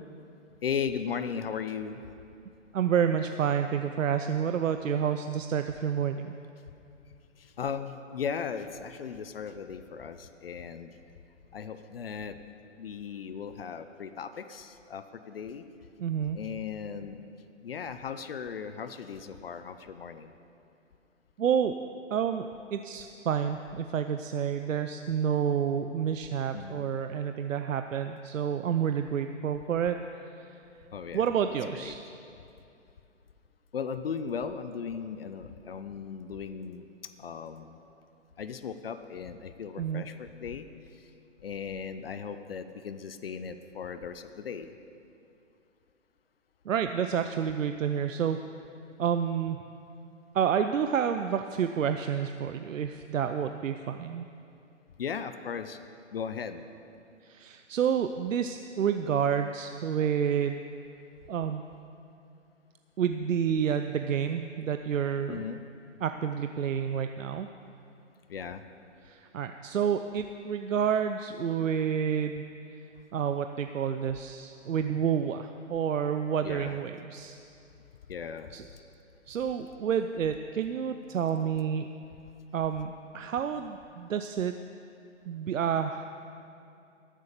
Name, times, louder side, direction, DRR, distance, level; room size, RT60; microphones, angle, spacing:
voice 1, 0.6-2.0 7.4-10.9 11.5-12.4 12.8-15.6 16.3-17.2 17.6-20.3 26.5-26.8 30.9-31.3 31.7-31.9 33.7-36.9 37.2-37.8 38.4-40.6 41.4-44.7 55.0-55.8 56.1-56.6 65.3-65.6 68.3-68.6 76.4-76.8 78.1-78.5, left 7 dB, 50° left, 10 dB, 0.6 m, -37 dB
voice 2, 2.7-6.3 16.0-16.4 21.4-21.8 22.1-30.0 30.2-30.3 31.1-32.0 39.8-40.0 46.7-48.4 49.0-49.6 50.3-54.3 57.2-60.6 61.3-61.7 63.0-65.4 66.0-67.5 69.0-72.4 73.1-77.4 78.5-78.6 79.3-81.9 82.5-84.5 85.3-86.0, right 8 dB, 85° right, 8 dB, 0.6 m, -29 dB
12.5 x 8.3 x 6.7 m, 2.6 s
hypercardioid pair, 160°, 38 cm